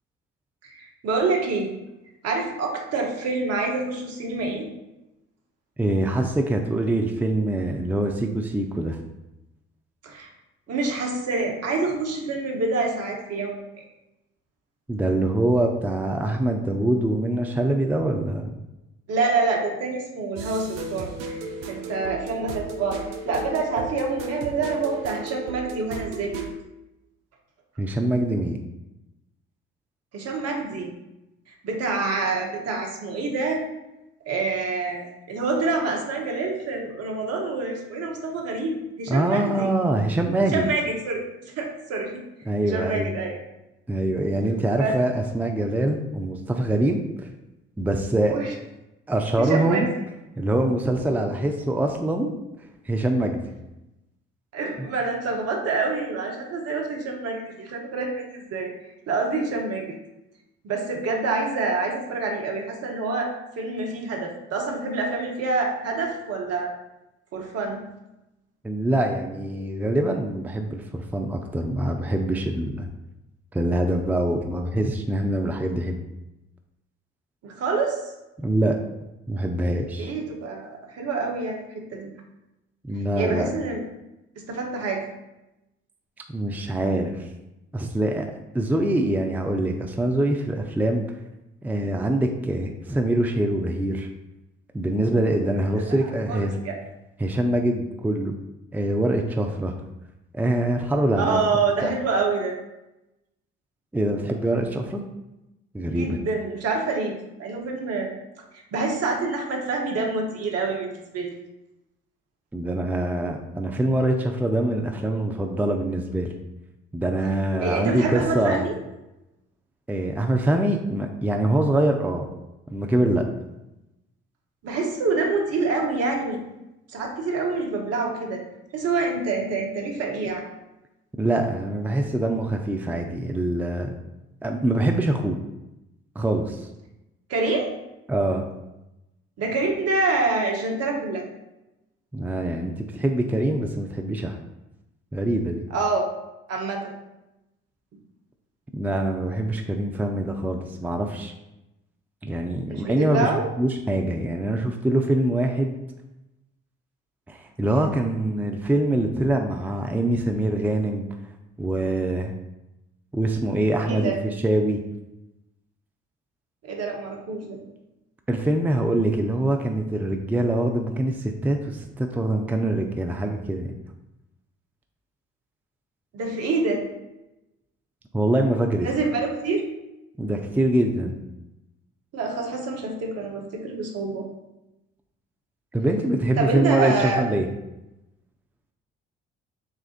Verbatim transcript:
بقولك ايه؟ عارف اكتر فيلم عايزه اخشه السينما ايه؟ إيه، حاسك هتقولي الفيلم اللي هو سيكو سيكو ده. مش حاساه، عايزه اخش فيلم بضع ساعات في يوم ما. ده اللي هو بتاع احمد داوود ومنة شلبي ده ولا؟ لا لا لا، ده التاني اسمه الهوى سلطان. انت الافلام دخلت في بعض. لا، بضع ساعات في يوم ما ده اللي هو بتاع هشام مجدي وهنا الزاهد. هشام مجدي مين؟ هشام مجدي بتاع بتاع اسمه ايه ده؟ آه اللي هو طلع مع اسماء جلال في رمضان، واسمه ايه ده؟ مصطفى غريب. هشام مجدي. اه، هشام هشام ماجد. ماجد، سوري. سوري. هشام ايوه ماجد، ايوه. ايوه. ايوه، يعني انت عارفه بس اسماء جلال ومصطفى غريب بس. وهشام اشهرهم مجدي. اللي هو المسلسل على حسه اصلا هشام مجدي. ما انا اتلخبطت قوي، مش عارفه ازاي قلت هشام مجدي، مش عارفه طلعت مني ازاي. لا، قصدي هشام ماجد. بس بجد عايزه عايزه اتفرج عليه قوي، حاسه ان هو فيلم فيه هدف. انت اصلا بتحب الافلام اللي فيها هدف ولا فور فن؟ لا، يعني غالبا بحب الفرفان اكتر، ما بحبش ال- الهدف بقى، وما بحسش ان احنا بنعمل الحاجات دي حلو. خالص. لا، ما بحبهاش. ليه؟ تبقى حلوه قوي يعني الحته دي. لا يعني لا، بحس ان استفدت حاجه. مش عارف. اصل ذوقي، يعني هقول لك اصل أنا ذوقي في الافلام. آه عندك آه، سمير وشهير وبهير. بالنسبه ل- ده انا هبص لك لا آه، خالص بجد. هشام ماجد كله. آه ورقه شفره. آه الحرب العالميه اه، ده بتاع. حلو قوي ده. ايه ده، بتحبي ورقه شفره؟ غريبه. جدا، مش عارفه ليه مع انه فيلم. بحس ساعات ان احمد فهمي دمه تقيل قوي بالنسبه لي. ده انا انا فيلم ورقه شفره ده من الافلام المفضله بالنسبه لي. ده انا إيه، انت عندي بتحب احمد قصه. فهمي؟ آه احمد فهمي م- يعني هو صغير، اه. لما كبر لا. بحسه دمه تقيل قوي يعني. ساعات كتير قوي مش ببلعه كده. بحس هو انت انت انت ليه فقيع؟ لا، انا بحس دمه خفيف عادي ال... ما بحبش اخوه خالص. كريم. اه. ده كريم ده الجنتلة كلها. آه، يعني انت بتحبي كريم بس ما بتحبيش احمد. غريبة دي. اه، عامة. لا، انا ما بحبش كريم فهمي ده خالص، ما اعرفش. يعني مش مع اني ما بتبلعه. بشوفلوش حاجة، يعني انا شفت له فيلم واحد. اللي هو كان الفيلم اللي طلع مع ايمي سمير غانم و... واسمه ايه، ايه احمد ده؟ الفيشاوي. ايه ده؟ لا، معرفوش ده. الفيلم هقول لك اللي هو كانت الرجالة واخدة مكان الستات والستات واخدة مكان الرجالة، حاجة كده يعني. ده في ايه ده؟ والله ما فاكر اسمه. نازل بقاله كتير. ده كتير جدا. لا خلاص، حاسة مش هفتكره، انا بفتكر بصعوبة. طب انت بتحبي طب انت. فيلم ورقة شفرة ليه؟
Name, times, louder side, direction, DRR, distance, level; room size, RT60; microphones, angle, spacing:
voice 1, 0.6-1.7 2.2-4.7 10.0-10.3 10.7-13.9 19.1-26.4 30.1-30.9 31.6-33.6 34.3-39.7 40.5-42.2 42.6-43.4 44.8-45.0 48.3-48.5 49.4-49.9 54.5-58.7 59.1-59.8 60.6-63.3 63.6-66.7 67.3-67.8 77.4-78.0 80.0-81.6 81.9-82.1 83.2-83.8 84.5-85.1 96.3-96.7 101.2-102.6 105.9-108.1 108.5-111.3 117.6-118.7 124.6-126.4 126.9-128.4 128.7-130.5 137.3-137.8 139.4-141.2 145.7-146.0 146.5-146.9 152.7-153.5 163.8-164.2 166.6-167.6 176.1-176.9 178.8-179.6 182.1-184.3 186.4-187.2, right 3 dB, 55° right, 1 dB, 1.0 m, -26 dB
voice 2, 5.8-9.0 14.9-18.5 27.8-28.6 39.1-40.7 42.5-43.1 43.9-47.3 47.8-48.3 49.1-49.9 50.4-52.4 52.9-53.5 54.8-54.9 68.6-72.9 73.5-76.0 78.4-78.8 79.3-80.1 82.8-83.5 86.3-87.2 87.7-91.0 91.6-94.1 94.7-96.6 97.2-98.3 98.7-99.7 100.3-101.4 101.8-101.9 103.9-105.0 105.7-106.2 112.5-116.3 116.9-118.7 119.9-122.3 122.7-123.2 131.2-133.9 134.4-135.4 136.2-136.7 138.1-138.4 142.1-144.4 145.1-145.7 148.7-151.3 152.2-153.3 153.6-155.8 157.3-161.0 161.6-162.3 163.1-164.2 164.4-164.8 168.3-173.7 178.1-178.9 180.2-181.1 185.7-187.5, right 1 dB, 5° right, 4 dB, 0.5 m, -24 dB
sound 1, 20.4-26.5, right 3 dB, 85° right, 0.6 m, -35 dB
6.6 x 2.4 x 2.5 m, 0.93 s
hypercardioid pair, 55°, 29 cm